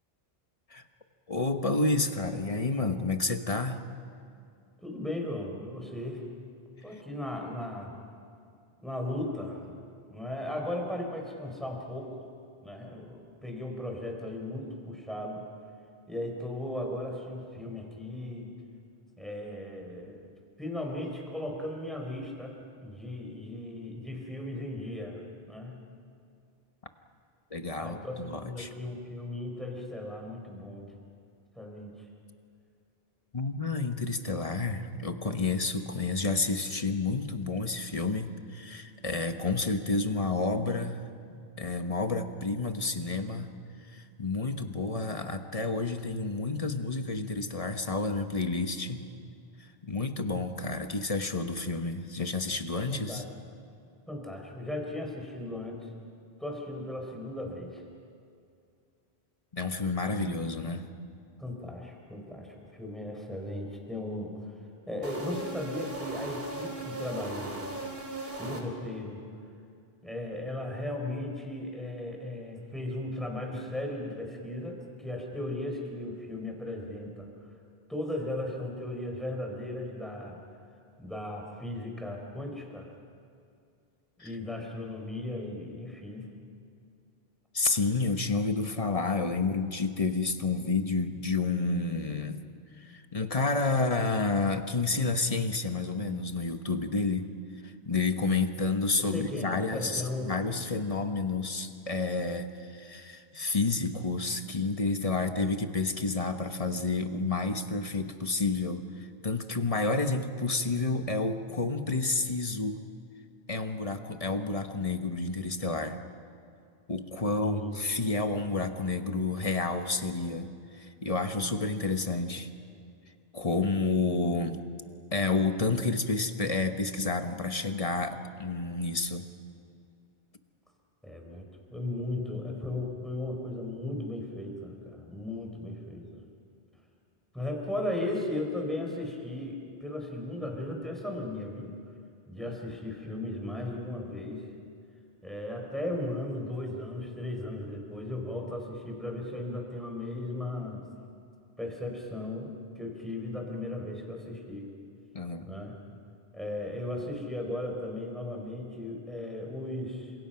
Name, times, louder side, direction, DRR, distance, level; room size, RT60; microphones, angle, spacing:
voice 1, 1.3-3.8 27.5-28.7 33.3-43.5 43.9-49.0 49.8-53.2 59.5-60.9 84.2-84.3 87.5-92.4 92.8-97.3 97.6-112.8 113.5-116.0 116.9-120.5 120.7-122.5 123.3-124.6 125.1-129.3 155.1-155.5, left 3 dB, 35° left, 7 dB, 1.3 m, -30 dB
voice 2, 4.8-6.3 6.8-7.9 8.8-9.7 10.1-12.3 12.6-15.4 16.1-18.5 19.2-20.3 20.6-25.2 25.5-25.8 27.8-30.9 31.5-32.1 52.9-53.3 54.1-55.9 56.4-57.8 61.4-64.5 64.9-67.7 68.4-69.2 70.0-77.3 77.9-80.4 81.0-82.9 84.2-86.3 99.0-100.4 117.4-117.8 131.0-131.5 131.7-136.2 137.3-141.8 142.3-144.5 145.2-150.8 151.6-152.5 152.7-154.7 155.4-155.7 156.3-160.1, left 1 dB, ahead, 1 dB, 4.7 m, -36 dB
sound 1, 65.0-69.1, right 2 dB, 65° right, 3.2 m, -38 dB
30.0 x 26.5 x 5.9 m, 2.4 s
omnidirectional pair, 1.1 m